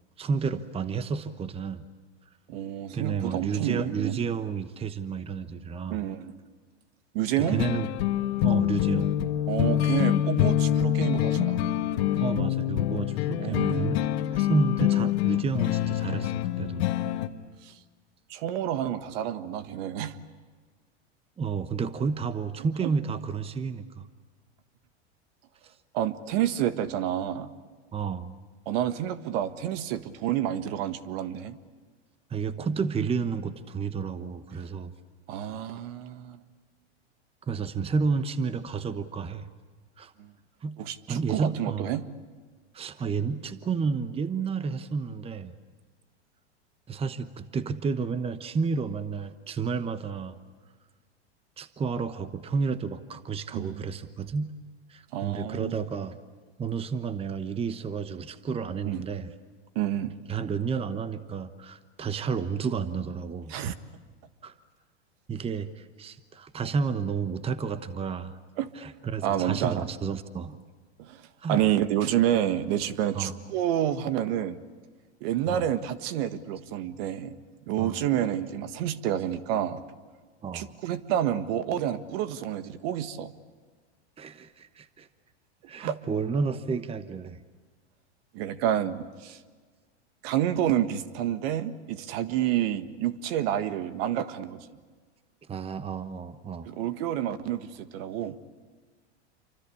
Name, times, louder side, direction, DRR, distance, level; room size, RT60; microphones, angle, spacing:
voice 1, 0.2-1.8 2.9-6.0 7.4-7.9 8.4-9.1 12.2-14.1 14.3-16.9 21.4-24.1 27.9-28.4 32.3-34.9 37.5-39.5 40.0-40.1 40.6-40.8 41.1-41.9 42.7-45.5 46.9-50.4 51.6-54.5 54.9-56.1 56.6-59.3 60.3-63.5 64.4-64.5 65.3-68.4 68.7-70.5 71.4-71.7 73.1-73.4 75.5-75.6 77.8-78.0 80.4-80.7 84.2-85.1 85.7-87.4 95.5-96.7, right 5 dB, 15° right, 12 dB, 1.1 m, -31 dB
voice 2, 2.5-4.2 5.9-6.3 7.1-7.6 9.5-11.6 13.4-13.9 17.6-17.7 18.3-20.2 25.9-27.5 28.6-31.6 35.3-36.4 40.2-40.3 40.8-42.1 53.5-53.8 55.1-55.8 58.9-59.0 59.7-60.2 63.5-63.7 68.6-68.7 69.2-69.9 71.0-74.6 75.2-77.3 77.7-79.8 80.5-83.3 85.8-85.9 88.3-89.4 90.2-94.7 96.7-98.4, right 11 dB, 60° right, 12 dB, 1.6 m, -29 dB
sound 1, 7.4-17.3, left 12 dB, 65° left, 1.6 m, -26 dB
28.0 x 25.0 x 8.5 m, 1.5 s
hypercardioid pair, 120°, 34 cm